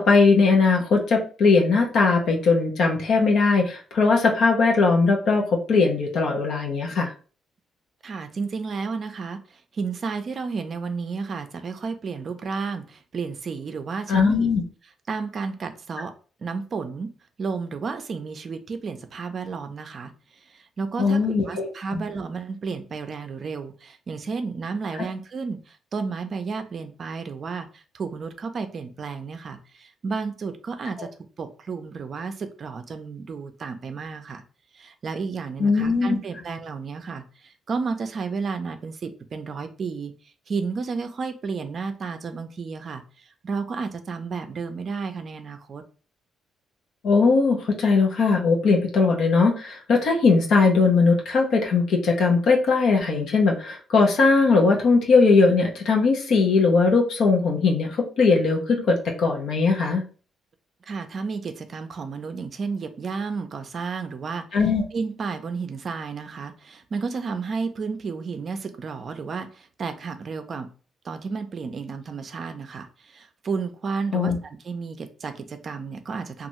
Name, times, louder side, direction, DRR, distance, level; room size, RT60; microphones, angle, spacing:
voice 1, 0.0-7.1 14.1-14.6 21.0-22.1 35.6-36.2 47.0-60.0 64.5-64.8 74.1-74.3, left 4 dB, 70° left, 0 dB, 0.7 m, -20 dB
voice 2, 8.0-14.6 15.1-16.1 16.4-17.1 17.4-20.1 20.4-21.2 21.5-31.1 31.4-34.4 34.7-40.1 40.5-45.8 60.9-64.5 64.9-70.7 71.0-76.5, right 5 dB, 50° right, 8 dB, 0.4 m, -32 dB
2.6 x 2.4 x 3.0 m, 0.38 s
cardioid pair, 90°, 0 cm